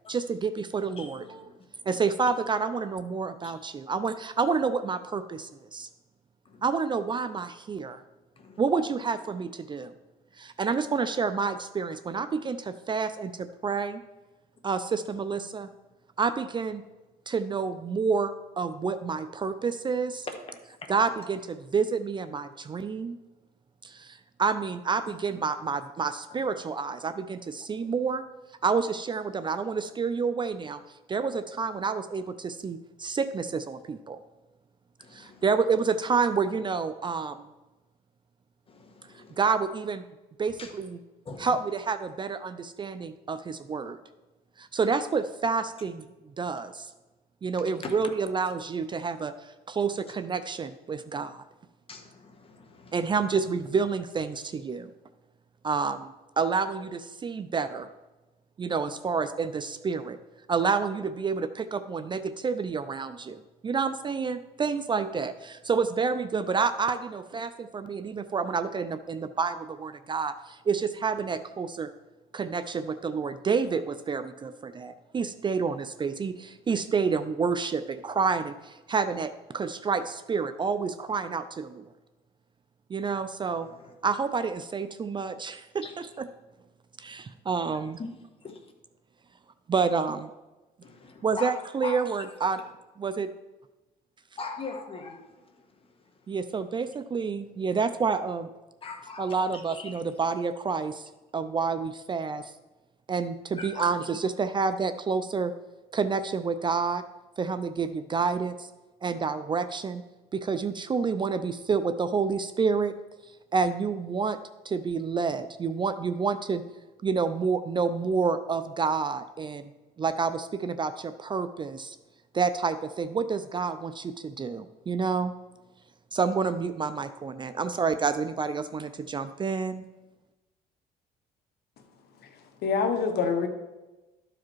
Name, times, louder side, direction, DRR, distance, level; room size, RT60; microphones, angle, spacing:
voice 1, 0.1-1.5 1.9-5.9 6.6-8.0 8.6-9.9 10.4-14.0 14.6-15.7 16.2-16.8 17.3-20.3 20.9-23.2 23.8-28.2 28.6-30.8 31.1-34.2 35.1-37.5 39.4-40.0 40.4-41.0 41.4-44.0 44.6-46.0 46.4-46.9 47.4-51.4 52.9-54.9 55.6-56.1 56.4-57.9 58.6-60.2 60.5-71.9 72.3-81.9 82.9-83.7 84.0-86.3 87.0-88.0 89.7-90.3 91.2-92.6 93.0-93.3 96.3-98.5 99.2-102.5 103.1-105.5 105.9-107.0 107.4-108.7 109.0-110.0 110.3-112.9 113.5-114.4 114.7-116.6 117.0-119.7 120.0-122.0 122.3-125.3 126.1-129.9, right 5 dB, 30° right, 11 dB, 0.4 m, -29 dB
voice 2, 1.0-1.5 3.4-3.5 6.4-6.7 8.4-8.6 20.6-20.9 26.3-26.4 35.0-35.4 38.7-39.4 40.5-40.8 41.2-41.5 47.6-47.9 48.4-48.5 51.9-53.2 83.6-83.9 85.8-85.9 88.0-88.1 88.4-88.7 90.8-92.2 94.4-96.4 98.8-99.9 103.5-104.0, left 4 dB, 35° left, 3 dB, 1.6 m, -42 dB
voice 3, 132.2-133.5, left 5 dB, 70° left, 6 dB, 1.2 m, -27 dB
12.5 x 4.9 x 4.6 m, 1.1 s
cardioid pair, 110°, 17 cm